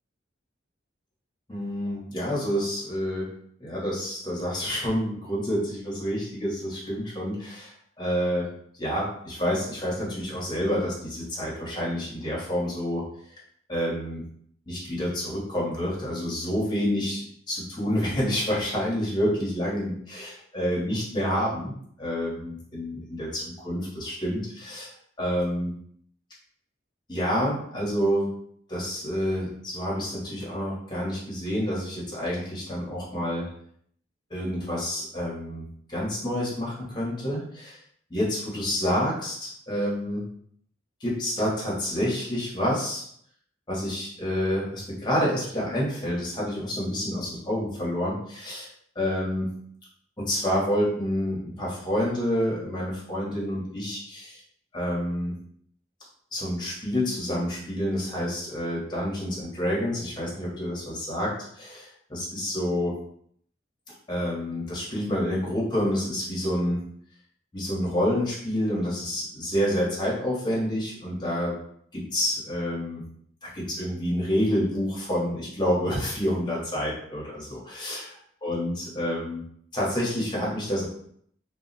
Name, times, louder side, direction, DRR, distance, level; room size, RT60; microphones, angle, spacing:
voice 1, 1.5-3.3 3.6-7.7 8.0-8.5 8.8-13.1 13.7-14.2 14.7-21.7 22.0-24.9 25.2-25.7 27.1-28.3 28.7-33.5 34.3-37.8 38.1-40.2 41.0-43.0 43.7-48.7 48.9-49.5 50.2-54.4 54.7-55.3 56.3-62.9 64.1-66.8 67.5-71.6 71.9-73.0 73.4-78.0 78.4-79.4 79.7-80.9, equal, 20° left, -5 dB, 0.9 m, -28 dB
2.3 x 2.1 x 3.9 m, 0.64 s
head